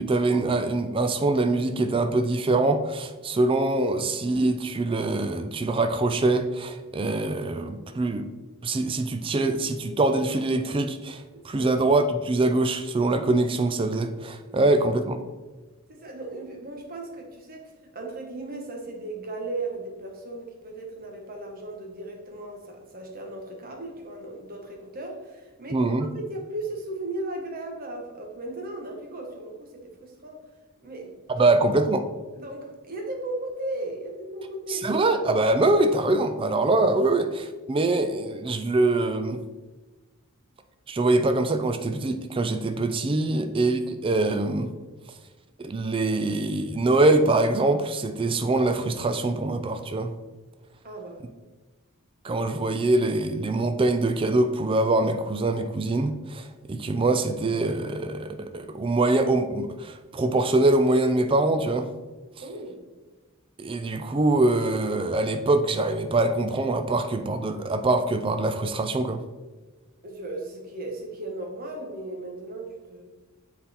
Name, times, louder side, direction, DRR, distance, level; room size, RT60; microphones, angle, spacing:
voice 1, 0.0-8.3 8.6-15.2 25.7-26.1 31.3-32.0 34.7-39.4 40.9-44.7 45.6-50.1 52.2-61.9 63.6-69.2, right 2 dB, 25° right, 7 dB, 0.4 m, -24 dB
voice 2, 14.5-14.9 15.9-30.4 30.8-31.5 32.4-35.0 43.3-43.6 50.8-51.2 62.4-62.8 70.0-73.0, right 2 dB, 45° right, 1 dB, 1.3 m, -36 dB
7.6 x 4.2 x 4.3 m, 1.2 s
head